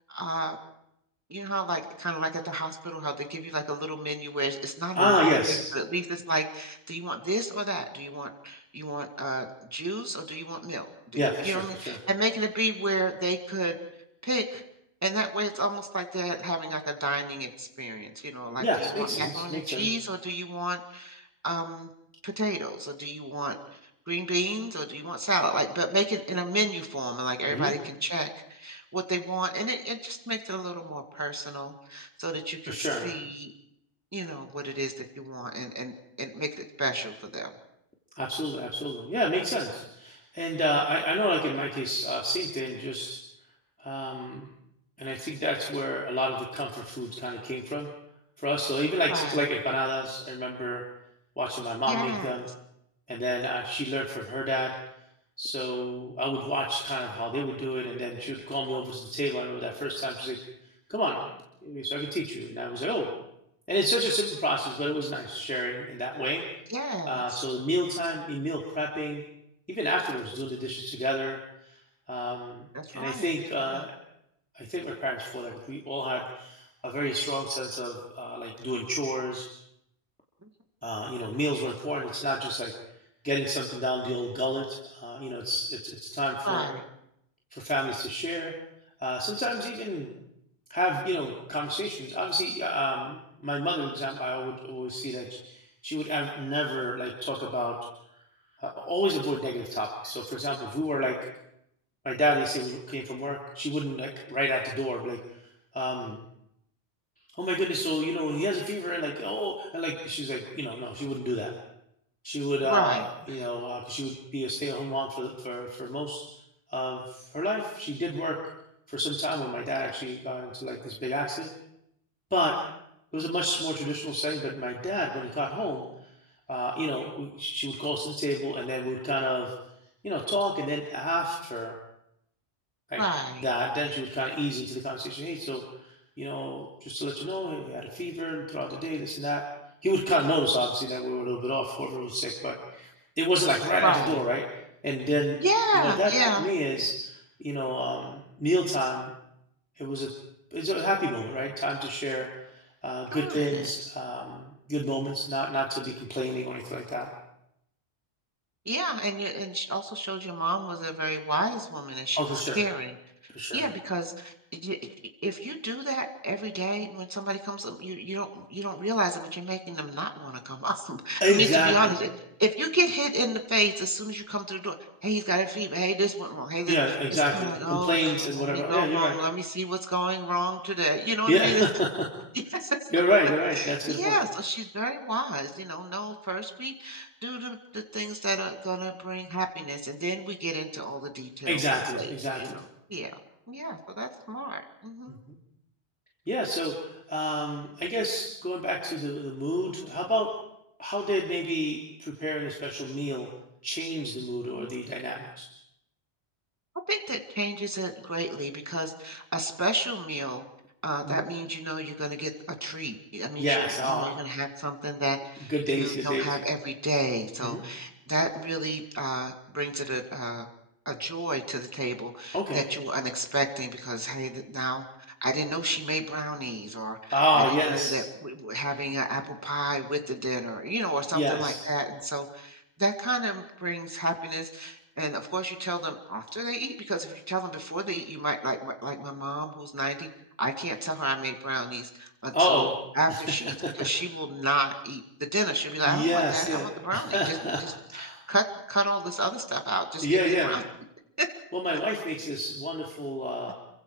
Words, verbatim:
Uh, you know how, like, kinda like at the hospital, how they give you, like, a little menu where it's it's not a Ah, lot of things, yes. but at least it's like, "Do you want this or that? Do you want you want, uh, juice or do you want milk?" Do Yeah, for you know sure, what I mean? for sure. And making it be where they could pick, and that way it's almost like they're having, like, a dining experience, you know, like, "Do you Yes, want makes sense, macaroni and makes cheese sense. or do you want, um, potatoes, or do you want green beans, or do you want salad?" Like, but make it in a menu form and, like, everybody Mhm. can check what they want, and it it just makes it a little more personal so that you For can sure. see, you know, what it is that you want, and and it makes it special for them. Absolutely, absolutely. Yeah, it makes sense. And uh, I, I know, like in my case, uh, same thing. Just, um, and I think that's where a lot of the comfort foods kind of came from for us. So even like something like Right. empanadas, I remember watching my mom make them, Yes. and then uh, she learned from her dad. So I would watch kind of how they would do it, and then she would call me over to the table. I remember that first time she's like, "Come on, so I can teach you." And I was like, "Oh," and it's such a simple process, but it was nice sharing in that way. Uh, Yes. so mealtime, in meal prepping, even afterwards, doing the dishes together. Um, That's and I right, think yeah. uh, I think my parents feel like we all had a very strong sense of uh, like doing chores. Uh, you know, meals were important. It's not just like getting something down the old gullet. Uh, you know, it's it's it's time for Right. for families to share. Uh, sometimes even have you know conversations. Obviously, um, my mother, example, I would always see that she would have never like talk about uh, always avoid negative topics. So, for example, if we were like my dad, let's say we came from work, she wouldn't like right out the door be like, um, "Oh my goodness, so you know he has a fever," and like, "Oh," and like she's like, you know, no, she wouldn't do that. She would, Right. uh, you know, uh, she would be a stay-at-home mom for for for most of her life. She did work for some time when my dad actually got into like this big accident, but it was a much more traditional setting. But my dad, when he got home, uh, you know, we, she would call us to the table, and then we would kind of, you know, talk, and then after like Right. that, then she would kind of ease into the conversation. Hey, so, you know, just to let you know, he had a fever throughout the day, this and that. He would kind of notice, obviously, that we were a little bit off, whoever was sick, but it wasn't like right out the Right. door, right? And then what Yeah, that taught yeah. me is, you know, um, mealtime. It was a it's a happy moment, right? Time to share uh, good Good. things, um, good moments, not not to be complaining or anything like that. Yeah, and you and sh also shows your mom was a very wise woman and she Oh, for was sure, caring. for Yeah, sure. because y if y if you do that every day when somebody comes up, you you don't you don't realize it, but you're making them not wanna come up. I mean, to be Exactly. honest, I if you get hit in the face as soon as you come through the door, "Hey, he's got a fever. Hey, this went wrong. Hey, this," Yeah, it's kinda exactly. like, "Oh, Complaints and let me whatever. Yeah, go you're home. right. Let me see what's going wrong today." You know what I mean? It's Yeah, yes. you're right. You're right. That's a good point. Yeah, so she's very wise, you know, no, first we do the, the things that are gonna bring happiness, and then we get into all the details of Exactly. later, you know. Exactly. Yeah. Yeah, so that's smart. Hmm. Mhm. Yeah. So, um, I guess going back to the the mood, how about how did maybe preparing a special meal change the mood or the dynamics? I think that changes it greatly because a special meal, uh, that Mhm. means you know you're gonna get a treat. That means you Yes. you know you're Ah, gonna have something that good days. you Good don't have days. every day. So Hmm. that really uh, brings it a, a a joy to the table Okay. that you were unexpecting because hey, th- now I didn't know she made brownies, or I Ah, didn't know that yes. we were having an apple pie with the dinner, you know, or something like Yes. that. And so that kind of brings happiness, and of course, you tell them after they eat, because if you tell them before they eat, you might like my like my mom who's ninety. I can't tell her I made brownies until Oh. after she eats because she will not eat the dinner. She'll be like, "I don't want Yes. that. I want the brownie. Just Yeah. just cut cut all this other stuff out. Just give Yeah. me the Yeah. brownie." Well, my wife makes this wonderful uh,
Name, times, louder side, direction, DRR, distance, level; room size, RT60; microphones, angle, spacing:
voice 1, 0.1-0.6 1.3-13.8 14.2-14.6 15.0-21.9 22.2-23.8 24.1-33.5 34.1-37.5 49.1-49.4 51.9-52.4 66.7-67.2 72.7-73.3 73.7-73.8 86.4-86.8 112.7-113.4 123.2-123.3 133.0-133.4 143.8-144.2 145.4-146.5 153.1-153.7 158.7-162.9 163.5-164.8 165.2-172.1 172.4-174.8 175.0-176.8 177.1-181.6 182.3-182.9 183.5-191.6 191.9-192.6 192.9-193.1 193.5-195.2 204.5-204.7 206.9-210.4 210.8-212.3 212.6-220.5 220.9-240.1 240.4-242.7 242.9-250.6 251.2-251.3, right 1 dB, 15° right, 4 dB, 2.1 m, -30 dB
voice 2, 5.0-5.6 11.2-12.0 18.6-19.9 27.5-27.7 32.7-33.1 38.2-43.2 43.8-44.5 45.0-47.9 48.4-50.8 51.4-52.4 53.1-54.7 55.4-60.4 60.9-61.3 61.6-63.1 63.7-66.4 67.1-69.2 69.7-71.4 72.1-73.9 74.5-79.5 80.8-82.7 83.2-86.7 87.5-88.5 89.0-90.1 90.7-97.8 98.6-101.2 102.0-105.2 105.7-106.2 107.4-111.5 112.2-113.0 113.3-116.2 116.7-118.4 118.9-121.5 122.3-122.6 123.1-125.8 126.5-129.5 130.0-131.7 132.9-133.0 133.4-139.4 139.8-142.9 143.2-144.4 144.8-145.4 145.7-146.1 146.4-149.1 149.8-150.1 150.5-157.1 162.2-162.6 163.3-163.6 171.2-171.7 176.7-179.1 181.3-181.9 182.9-184.2 191.4-192.6 195.1-195.2 196.3-200.3 200.8-203.3 203.6-205.5 211.0-211.2 213.4-214.1 215.5-216.4 217.4-217.6 222.3-222.6 227.1-227.9 231.1-231.6 242.3-242.7 243.1-243.2 245.8-247.6 247.9-248.2 250.0-250.5 251.5-253.5, equal, 5° left, -2 dB, 3.0 m, -29 dB
29.0 x 24.0 x 4.8 m, 0.75 s
omnidirectional pair, 1.1 m